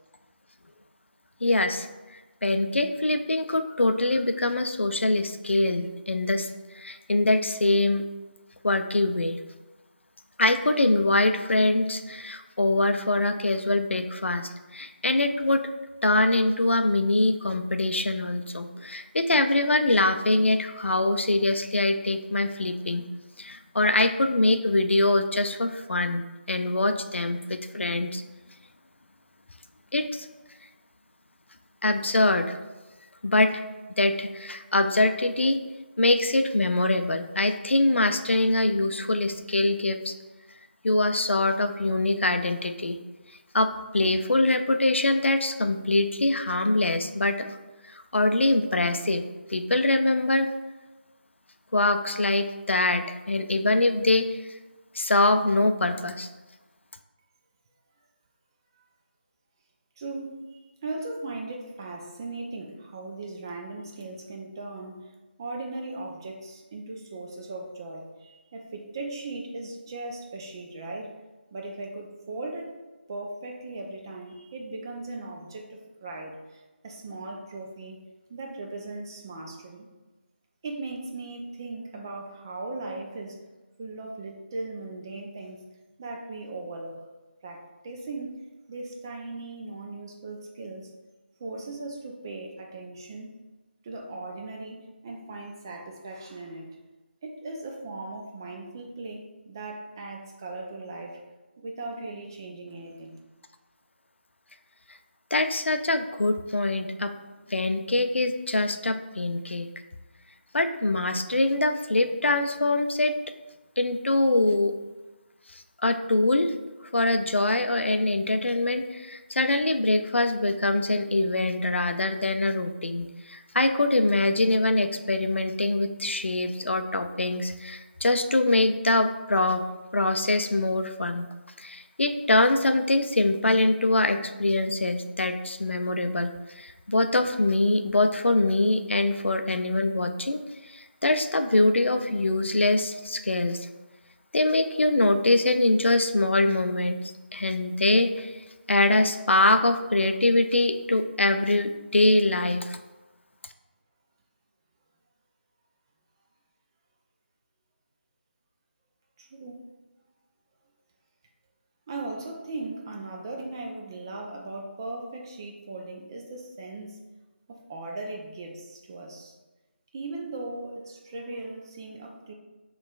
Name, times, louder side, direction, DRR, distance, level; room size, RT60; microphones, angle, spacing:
voice 1, 1.4-1.9 2.4-6.5 6.7-8.0 8.6-9.4 10.4-15.6 16.0-23.0 23.4-28.2 29.9-30.3 31.8-32.6 33.2-33.5 34.0-35.6 36.0-40.1 40.8-43.0 43.5-47.6 47.9-50.5 51.7-54.4 54.9-56.3 105.3-107.1 107.5-109.7 110.5-113.1 113.8-114.7 115.5-116.5 116.9-129.7 129.9-131.3 131.6-143.7 144.3-147.0 147.3-148.3 148.7-152.8, left 2 dB, 80° left, 8 dB, 0.4 m, -24 dB
voice 2, 60.0-65.1 65.4-71.2 71.5-72.8 73.1-78.0 78.3-79.9 80.6-83.4 83.8-85.6 86.0-87.0 87.4-90.9 91.4-93.3 93.8-96.8 97.2-101.2 101.6-103.2 159.2-159.7 161.9-167.0 167.5-169.3 169.9-172.3, right 2 dB, 20° right, 1 dB, 0.4 m, -38 dB
5.3 x 3.1 x 2.4 m, 1.2 s
figure-of-eight pair, 160°, 6 cm